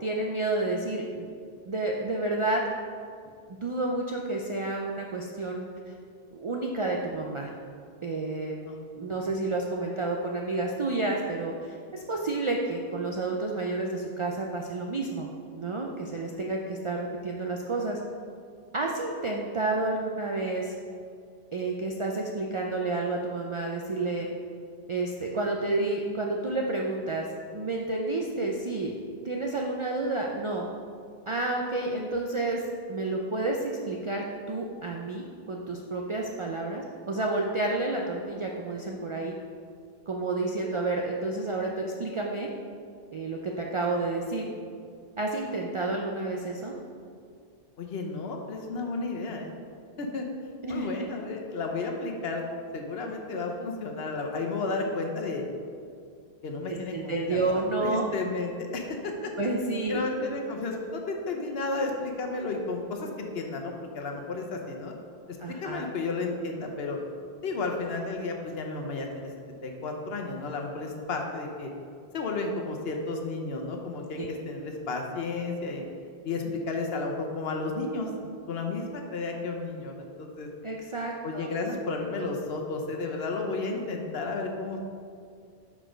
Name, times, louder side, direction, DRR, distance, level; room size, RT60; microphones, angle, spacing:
voice 1, 0.0-1.3 1.6-2.7 3.6-5.9 6.3-7.5 8.0-8.6 9.0-15.3 15.5-18.0 18.7-20.7 21.5-24.3 24.9-27.3 27.5-29.0 29.2-30.7 31.3-32.6 32.9-39.3 40.1-42.5 43.1-44.5 45.2-46.7 50.6-51.1 56.7-58.0 59.4-60.0 65.4-65.8 74.2-74.3 80.6-81.5, right 2 dB, 45° right, 0 dB, 0.4 m, -30 dB
voice 2, 47.8-49.5 50.0-50.3 50.7-52.4 52.7-55.4 56.4-57.4 57.8-59.3 59.9-65.0 65.3-67.0 67.4-71.7 72.1-75.9 76.2-78.1 78.5-80.5 81.2-84.8, left 3 dB, 75° left, 2 dB, 1.0 m, -32 dB
6.0 x 4.8 x 5.0 m, 2.3 s
omnidirectional pair, 1.0 m